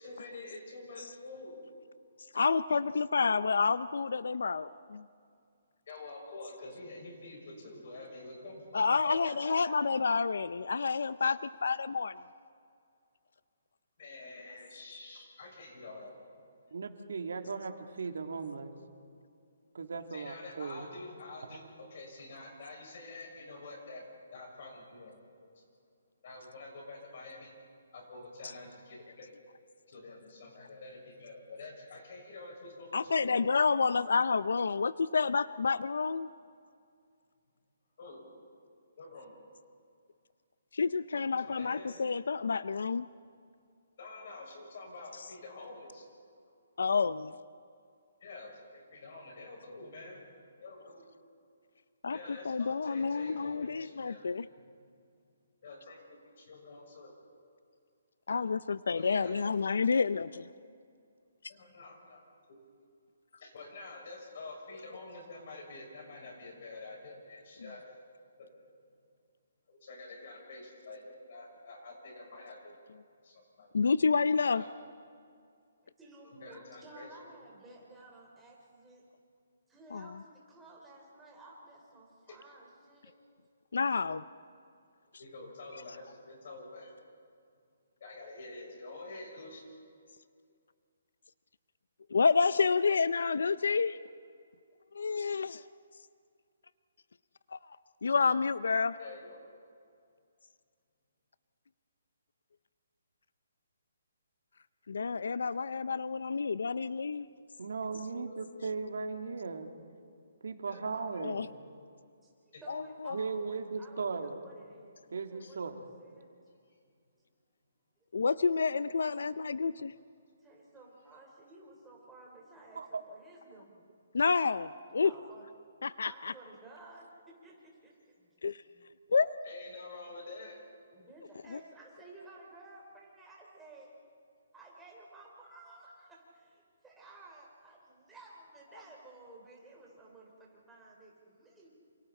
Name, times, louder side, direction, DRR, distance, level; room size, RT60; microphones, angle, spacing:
voice 1, 0.0-1.6 5.9-9.0 9.2-9.7 14.0-16.2 20.1-24.0 24.3-25.1 26.2-27.5 27.9-29.3 29.9-33.5 38.0-38.3 39.0-39.3 41.4-41.9 44.0-46.1 48.2-50.2 50.6-51.1 52.1-54.3 54.6-54.7 55.6-57.1 58.9-59.3 61.5-62.6 63.4-67.9 68.4-68.5 69.7-72.7 73.2-73.7 74.5-74.7 76.4-77.1 82.3-82.4 85.2-86.9 88.0-89.6 99.0-99.6 110.7-110.9 112.5-112.6 129.4-130.6, left 2 dB, 45° left, 0 dB, 6.5 m, -47 dB
voice 2, 2.3-5.0 8.7-12.2 32.9-36.3 40.7-43.1 46.8-47.3 52.0-54.5 58.3-60.5 73.7-74.6 79.9-80.1 83.7-84.2 92.1-94.0 94.9-95.6 97.5-97.6 98.0-99.0 104.9-107.3 111.2-111.5 112.7-113.2 118.1-119.9 124.1-125.1 125.8-126.3 128.4-128.6 129.1-129.3 131.5-131.6, left 5 dB, 75° left, 16 dB, 0.5 m, -29 dB
voice 3, 16.7-18.7 19.7-20.9 21.5-21.6 107.6-109.7 110.4-111.5 113.1-114.4 115.1-115.8 122.8-122.9, right 4 dB, 75° right, 5 dB, 2.2 m, -37 dB
voice 4, 75.8-79.0 79.7-83.2 112.2-112.3 112.6-115.0 115.3-116.3 119.3-119.8 120.2-123.8 125.0-125.4 126.0-128.4 128.7-128.8 130.9-133.9 134.4-141.7, right 2 dB, 5° right, -3 dB, 3.4 m, -54 dB
28.5 x 28.0 x 4.4 m, 2.3 s
hypercardioid pair, 175°, 0 cm